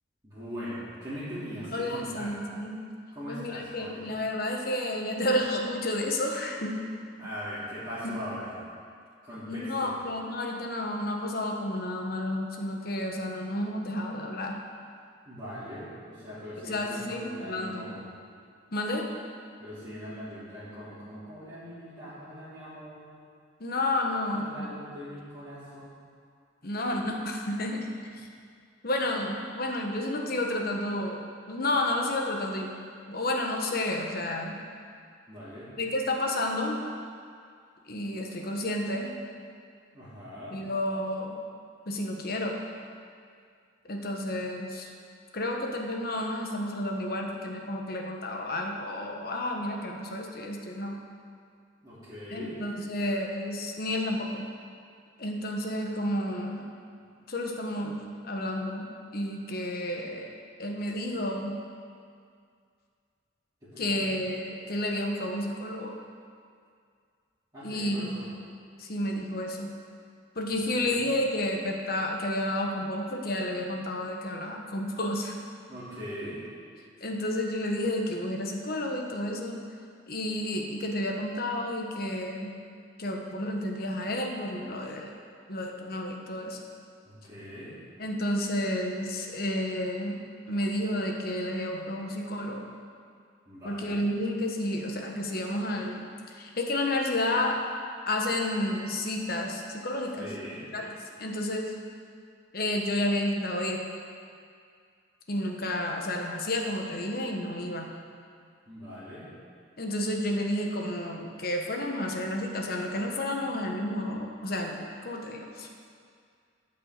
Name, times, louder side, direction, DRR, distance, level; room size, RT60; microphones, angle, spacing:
voice 1, 0.2-2.3 3.1-4.0 7.2-8.5 9.2-9.9 15.2-18.0 19.6-23.0 24.1-25.9 35.3-35.7 39.9-40.6 51.8-52.6 63.6-64.1 67.5-68.3 70.7-71.0 75.7-76.4 87.1-87.7 93.5-94.0 100.2-100.7 108.7-109.3, equal, 20° right, -14 dB, 3.2 m, -41 dB
voice 2, 1.7-2.8 3.3-6.8 8.0-8.1 9.4-14.6 16.6-17.9 18.7-19.1 23.6-24.7 26.6-28.3 28.8-31.2 31.5-32.7 33.1-34.6 35.8-36.8 37.9-39.1 40.5-41.4 41.9-42.6 43.9-44.9 45.3-51.0 52.3-54.5 55.2-56.7 57.3-60.3 60.6-61.5 63.8-65.9 67.6-68.2 68.8-69.7 70.3-75.4 77.0-79.6 80.1-82.5 83.0-85.1 85.5-86.6 88.0-90.2 90.5-92.7 93.6-96.0 96.3-97.6 98.1-100.3 100.7-101.8 102.5-103.8 105.3-107.9 109.8-115.7, left 1 dB, 50° left, 1 dB, 1.3 m, -31 dB
13.0 x 5.6 x 8.2 m, 2.2 s
head